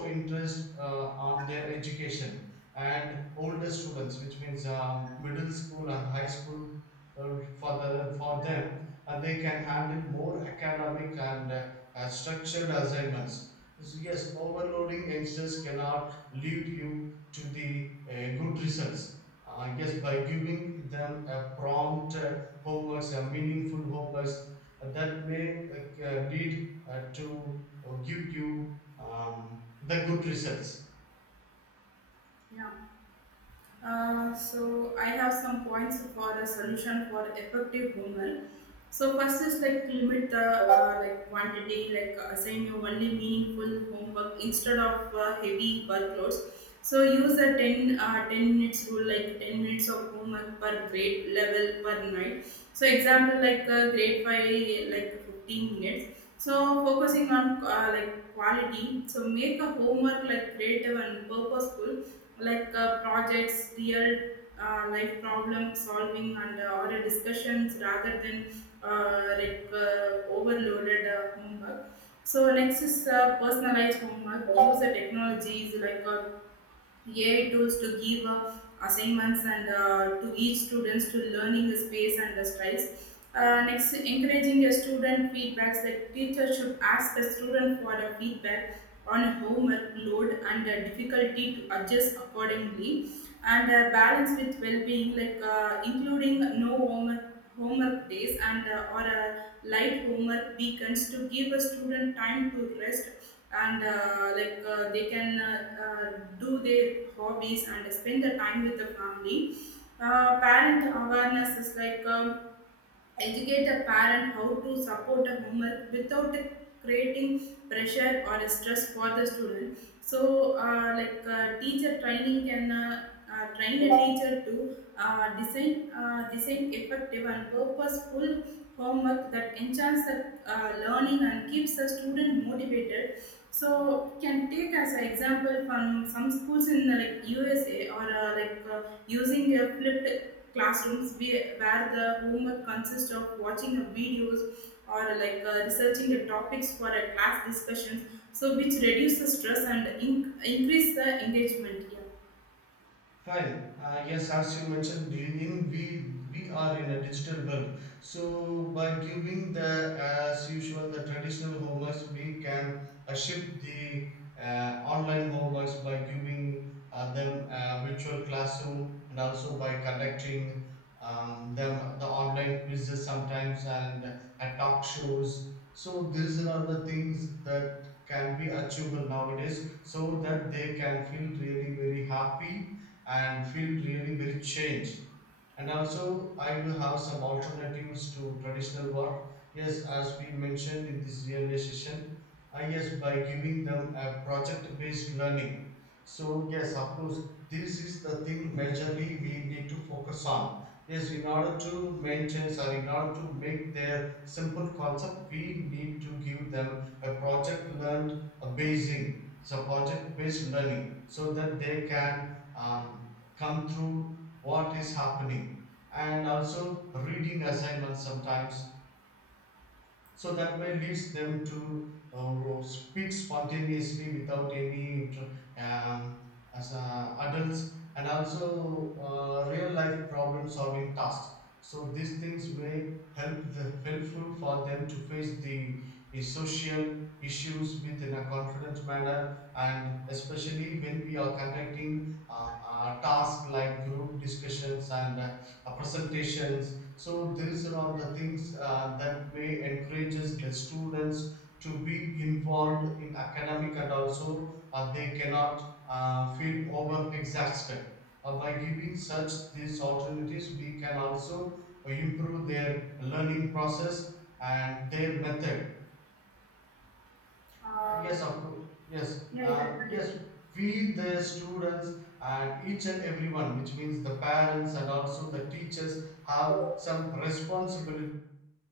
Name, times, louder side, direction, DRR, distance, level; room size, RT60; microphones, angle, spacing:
voice 1, 0.0-2.4 2.7-6.7 7.2-8.7 9.1-13.4 13.8-17.0 17.3-19.1 19.4-24.4 24.8-28.7 29.0-30.8 153.2-164.1 164.4-170.6 171.0-175.4 175.7-177.7 178.1-185.0 185.6-189.2 189.5-192.1 192.5-195.6 196.1-200.5 200.9-209.1 209.4-213.0 213.4-214.1 214.4-215.5 215.9-218.6 220.2-226.2 226.5-231.3 231.6-246.7 247.0-257.8 258.2-261.5 261.8-264.0 264.4-265.7 267.8-268.6 268.9-270.2 270.5-278.1, equal, 30° right, -4 dB, 0.6 m, -34 dB
voice 2, 33.8-38.3 39.0-46.4 46.9-52.3 52.8-55.0 55.5-55.9 56.4-58.0 58.3-61.9 62.4-63.5 63.8-64.2 64.6-68.4 68.8-71.7 72.3-76.2 77.1-78.4 78.8-82.8 83.3-88.6 89.1-92.1 92.3-93.0 93.4-97.2 97.6-99.3 99.6-103.0 103.5-106.9 107.2-109.4 110.0-112.3 113.2-116.3 116.8-117.3 117.7-119.7 120.1-123.0 123.3-124.7 125.0-128.4 128.8-130.2 130.5-133.0 133.6-140.1 140.5-144.4 144.9-148.0 148.4-152.0 267.6-268.1 269.3-269.9 276.5-276.6, right 2 dB, 75° right, 1 dB, 0.4 m, -28 dB
2.7 x 2.2 x 2.7 m, 0.81 s
head